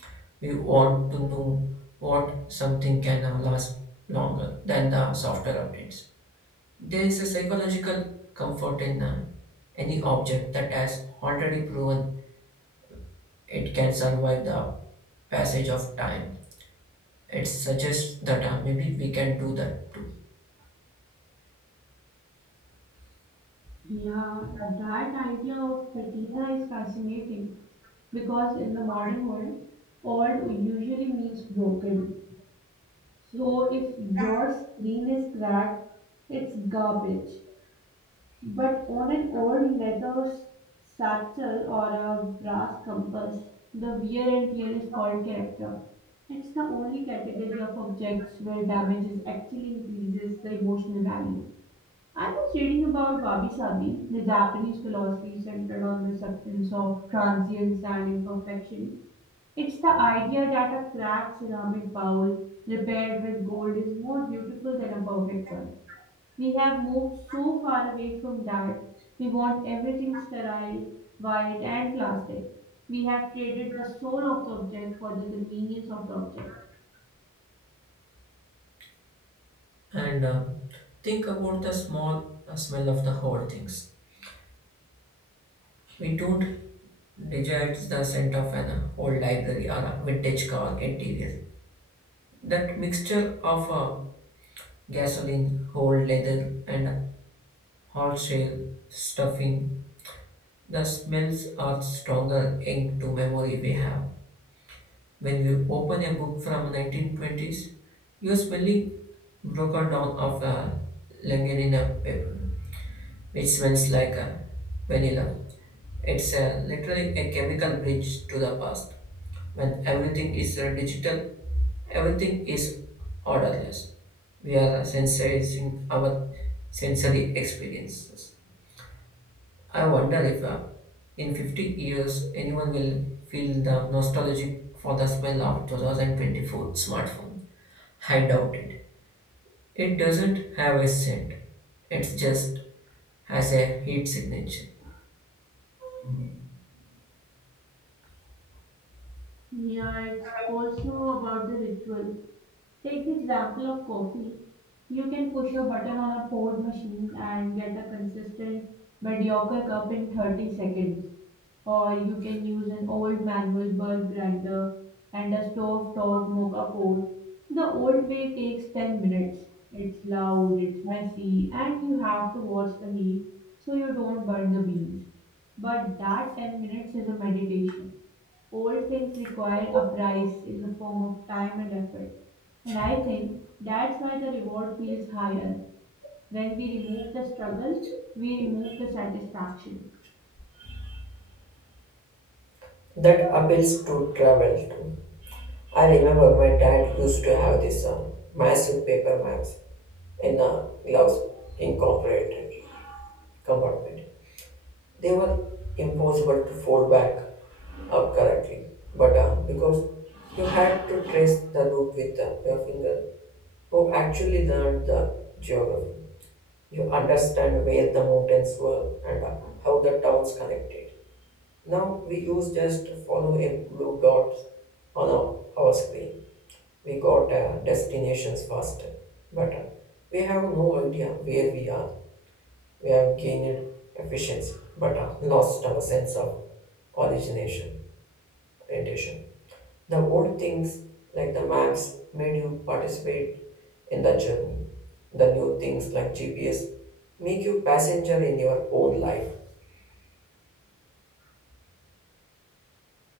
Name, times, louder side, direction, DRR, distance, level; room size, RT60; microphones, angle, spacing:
voice 1, 0.0-1.6 2.0-3.8 4.1-6.0 6.8-8.1 8.4-9.2 9.8-12.0 13.5-14.7 15.3-16.3 17.3-20.1 24.6-24.7 34.2-34.4 73.7-73.9 76.5-76.6 79.9-83.8 84.2-84.3 86.0-86.5 87.2-91.3 92.4-94.0 94.9-97.0 97.9-98.6 98.9-99.7 100.0-100.2 100.7-104.1 105.2-107.7 108.2-108.9 109.4-110.7 111.2-114.4 114.9-115.4 116.0-118.8 119.5-121.2 121.5-122.7 123.2-123.8 124.4-126.5 126.7-128.3 128.8-128.9 129.7-130.6 131.2-134.6 134.8-137.3 137.7-138.7 139.7-141.3 141.9-142.6 143.3-144.6 145.8-146.5 150.2-150.5 184.9-185.0 186.9-187.0 190.6-191.0 192.9-194.9 195.2-199.4 200.2-201.2 201.6-203.1 203.4-204.0 204.3-204.4 205.0-205.4 205.8-207.2 207.6-208.6 208.9-213.0 213.7-215.1 215.4-216.0 216.7-220.8 221.6-224.3 224.9-225.3 225.6-226.2 226.8-228.9 229.3-229.6 230.1-231.9 232.8-233.6 233.9-236.3 236.9-237.8 238.7-239.2 239.9-240.7 241.1-243.3 243.9-244.6 245.1-246.6 247.2-249.3, right 1 dB, 65° right, -3 dB, 1.1 m, -25 dB
voice 2, 23.8-27.5 28.1-29.6 30.0-32.1 33.3-35.8 36.3-37.3 38.4-40.4 41.0-43.4 43.7-45.8 46.3-51.4 52.1-58.9 59.6-62.4 62.7-65.7 66.4-68.7 69.2-70.9 71.2-72.4 72.9-76.5 149.5-150.2 150.5-152.1 152.8-154.4 154.9-158.7 159.0-161.0 161.7-164.7 165.1-167.1 167.5-169.4 169.7-173.2 173.7-174.9 175.6-177.9 178.5-182.1 182.6-183.3 183.6-185.6 186.3-187.8 188.2-189.8, right 1 dB, 20° right, -4 dB, 0.5 m, -28 dB
3.0 x 2.2 x 2.8 m, 0.68 s
head